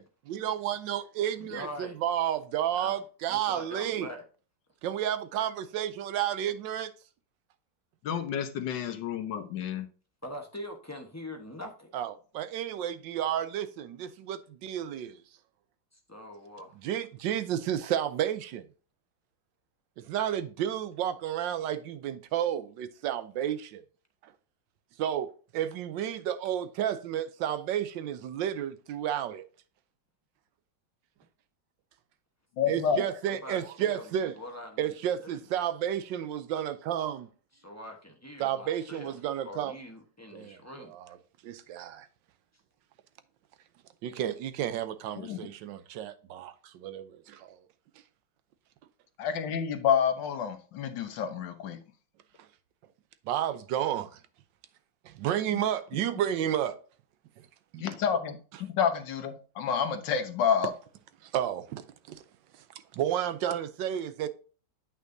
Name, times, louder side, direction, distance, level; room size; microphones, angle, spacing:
voice 1, 0.3-4.1 4.8-6.9 11.9-15.2 16.8-18.6 20.0-23.8 24.2-24.3 25.0-29.4 32.7-34.4 34.8-37.3 38.4-39.7 40.3-40.6 40.9-41.2 41.4-42.1 44.0-47.6 53.2-54.2 55.0-56.8 57.4-57.5 57.7-57.9 61.2-62.2 62.5-62.6 62.9-64.3, right 10 dB, 80° right, 1.3 m, -31 dB
voice 2, 1.4-1.9 2.8-3.0 3.3-4.2 10.2-11.9 15.9-16.7 33.2-34.9 35.2-35.4 37.6-39.1 39.4-40.9, left 1 dB, 10° left, 0.8 m, -43 dB
voice 3, 8.0-9.9 32.6-33.0 45.3-45.4 49.2-51.8 57.8-60.7, left 7 dB, 75° left, 1.6 m, -29 dB
8.4 x 5.8 x 2.7 m
omnidirectional pair, 2.0 m